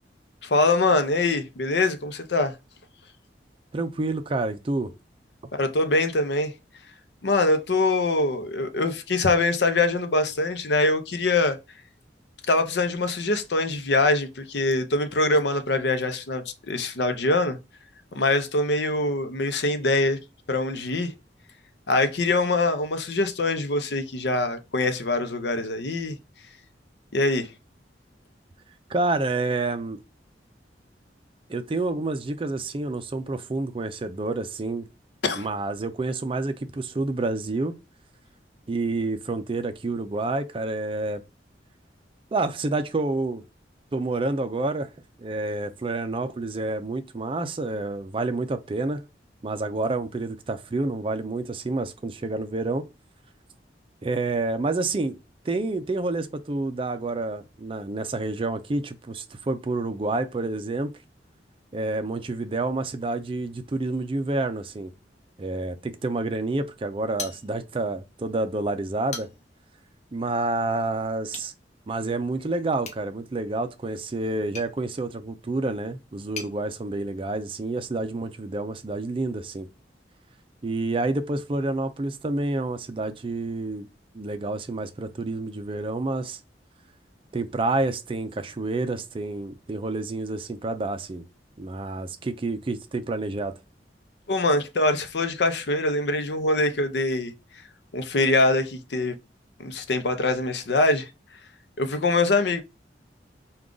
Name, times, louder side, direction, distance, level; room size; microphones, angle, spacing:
voice 1, 0.4-2.5 5.5-6.5 7.2-11.6 12.5-17.6 18.1-20.2 20.5-21.1 21.9-26.2 27.1-27.5 35.2-35.5 94.3-97.3 97.9-99.1 99.6-101.1 101.8-102.6, left 2 dB, 70° left, 0.6 m, -23 dB
voice 2, 3.7-4.9 28.9-30.0 31.5-34.9 35.3-37.7 38.7-41.2 42.3-43.4 43.9-44.9 45.2-49.0 49.4-52.9 54.0-55.2 55.5-60.9 61.7-64.9 65.4-69.3 70.1-71.5 71.9-79.7 80.6-83.9 84.1-86.4 87.3-91.2 91.6-93.5, right 2 dB, 30° right, 0.4 m, -28 dB
sound 1, 67.2-67.9 68.3-68.4 68.9-69.6 71.2-71.5 72.8-76.6, left 4 dB, 40° left, 0.9 m, -41 dB
4.9 x 2.3 x 3.7 m
head